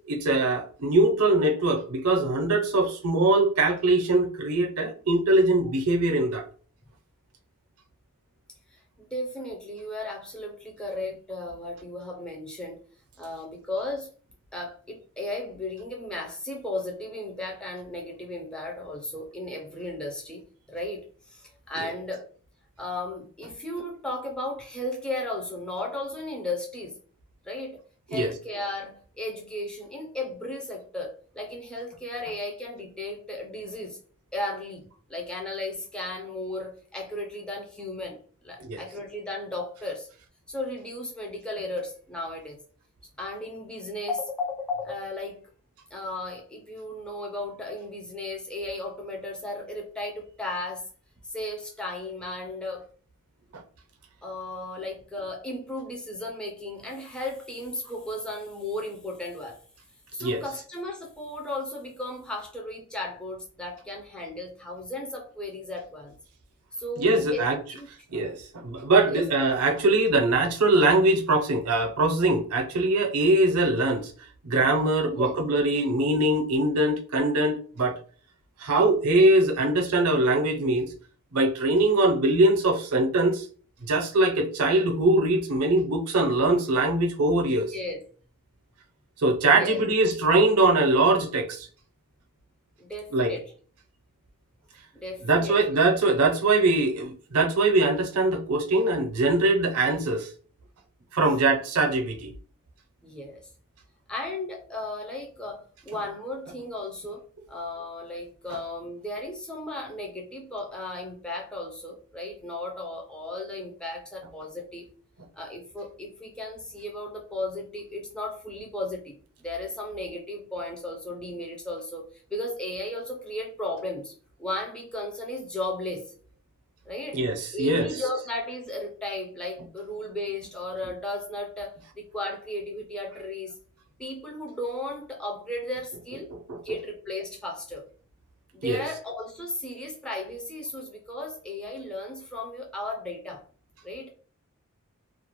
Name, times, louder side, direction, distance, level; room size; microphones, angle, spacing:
voice 1, 0.1-6.4 28.1-28.3 38.7-38.8 53.5-53.6 60.2-60.4 67.0-67.6 68.1-74.1 74.4-78.0 78.6-80.9 81.3-83.4 83.8-87.7 89.2-91.7 93.1-93.3 95.2-100.3 101.1-102.3 127.1-127.9 136.3-136.6 138.6-138.8, right 2 dB, 75° right, 0.5 m, -22 dB
voice 2, 8.7-12.8 13.2-14.1 14.5-22.3 22.8-27.0 27.4-27.8 28.1-34.0 34.3-40.1 40.5-42.6 43.2-45.4 45.9-50.9 51.2-52.9 54.2-59.6 60.1-66.2 66.7-67.9 69.1-69.3 75.0-75.4 87.7-88.0 89.5-89.8 92.8-93.5 94.9-95.6 103.0-103.4 104.1-114.9 115.3-119.2 119.4-124.1 124.4-126.1 126.9-127.2 127.5-133.6 134.0-136.3 136.6-137.8 138.5-143.4 143.8-144.1, left 1 dB, 5° left, 0.3 m, -35 dB
2.4 x 2.0 x 2.9 m
head